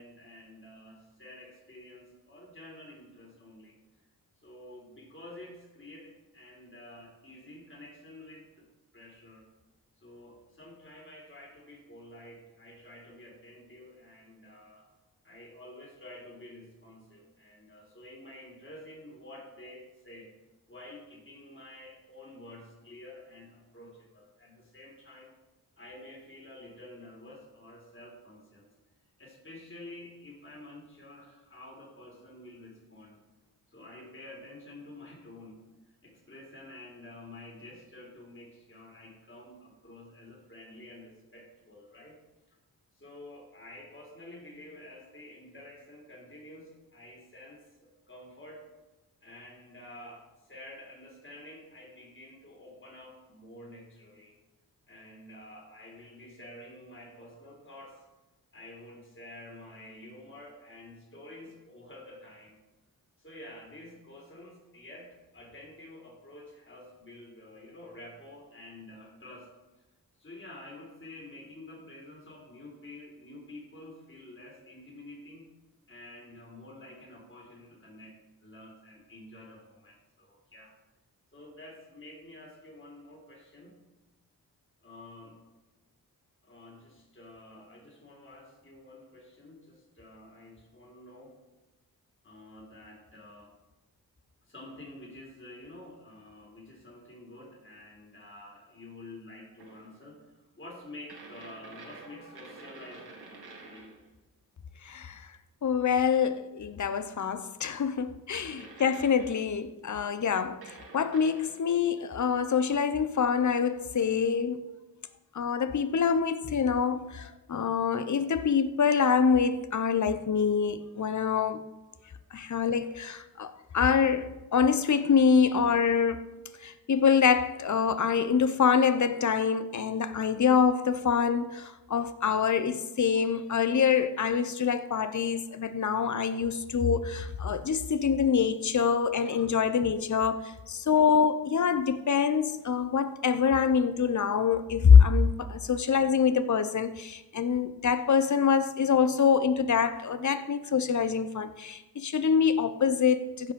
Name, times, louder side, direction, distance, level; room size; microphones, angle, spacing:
voice 1, 0.0-3.8 4.4-8.7 8.9-9.4 10.0-14.9 15.2-20.3 20.7-25.3 25.8-28.7 29.2-33.2 33.7-35.7 36.0-42.2 42.5-42.6 42.9-48.7 49.2-54.3 54.9-58.0 58.5-62.6 63.2-69.5 70.2-75.5 75.9-80.7 81.3-83.8 84.8-85.4 86.4-91.3 92.2-93.5 94.4-104.0, left 1 dB, 35° left, 4.0 m, -49 dB
sound 1, 99.6-100.0 101.1-104.1 107.1-107.2 108.3-109.5 110.6-111.7, right 3 dB, 90° right, 2.4 m, -49 dB
voice 2, 104.8-105.2 105.6-110.6 110.9-114.7 115.3-121.6 122.3-126.3 126.6-153.5, left 6 dB, 50° left, 0.8 m, -25 dB
15.0 x 5.5 x 5.3 m
cardioid pair, 60°, 37 cm